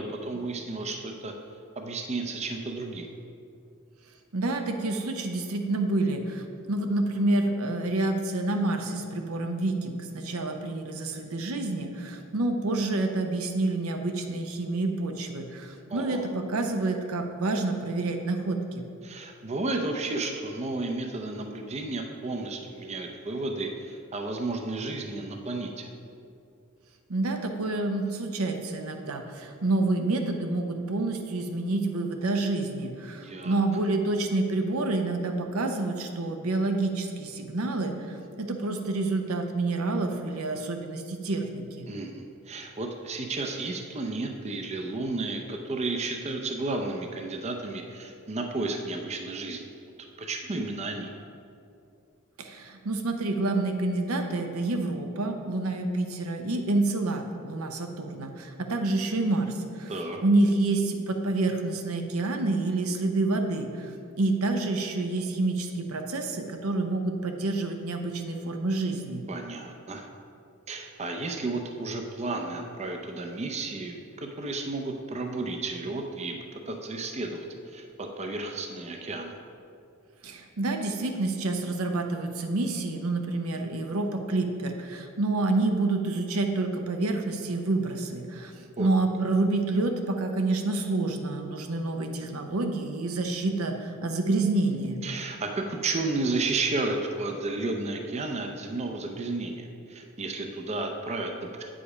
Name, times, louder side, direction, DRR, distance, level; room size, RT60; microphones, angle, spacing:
voice 1, 0.0-1.3 1.8-3.1 15.9-16.3 19.0-25.9 33.2-33.6 41.9-49.7 50.2-51.1 59.9-60.2 69.3-70.1 70.7-76.3 76.7-79.4 88.5-88.9 95.0-101.6, right 2 dB, 30° right, 3 dB, 0.5 m, -32 dB
voice 2, 4.3-18.8 27.1-41.9 52.4-59.9 60.2-69.2 80.2-88.5 88.8-95.0, right 2 dB, 80° right, 5 dB, 0.7 m, -28 dB
8.2 x 5.0 x 4.9 m, 2.5 s
head